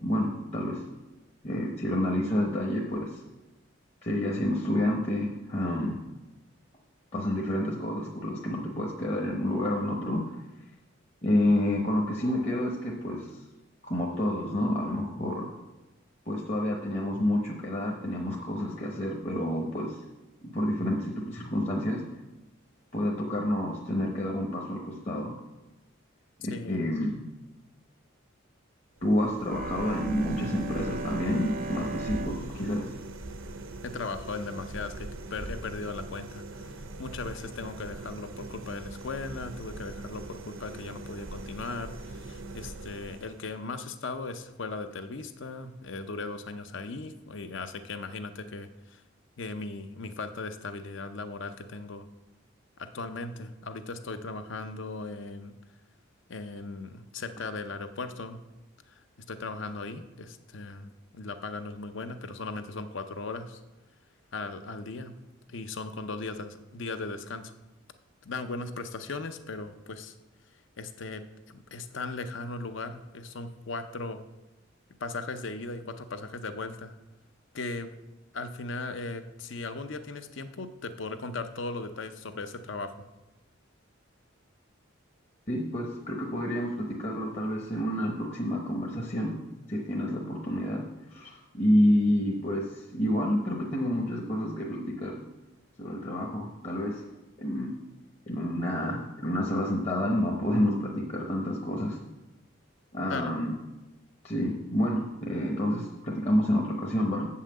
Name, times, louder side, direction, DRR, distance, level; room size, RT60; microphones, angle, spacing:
voice 1, 0.0-0.8 1.4-3.2 4.0-6.0 7.1-10.2 11.2-13.4 13.8-15.5 16.3-20.0 20.5-22.0 22.9-25.3 26.4-27.2 29.0-32.8 85.5-89.4 89.7-90.8 91.1-95.2 95.8-97.0 97.4-97.7 98.3-102.0 102.9-103.5 104.2-107.3, left 1 dB, 35° left, -1 dB, 0.8 m, -29 dB
voice 2, 26.5-26.8 33.8-49.0 49.4-52.1 52.8-55.5 56.3-58.4 59.3-63.6 64.3-65.1 65.5-67.5 68.2-70.1 70.8-74.2 75.0-76.9 77.5-77.9 78.3-82.9 103.1-103.3, left 3 dB, 65° left, 9 dB, 0.6 m, -38 dB
sound 1, 29.0-43.6, right 2 dB, 75° right, 0.7 m, -41 dB
Bowed string instrument, 29.4-34.3, right 3 dB, 40° right, 0.6 m, -38 dB
7.3 x 5.7 x 7.6 m, 1.1 s
head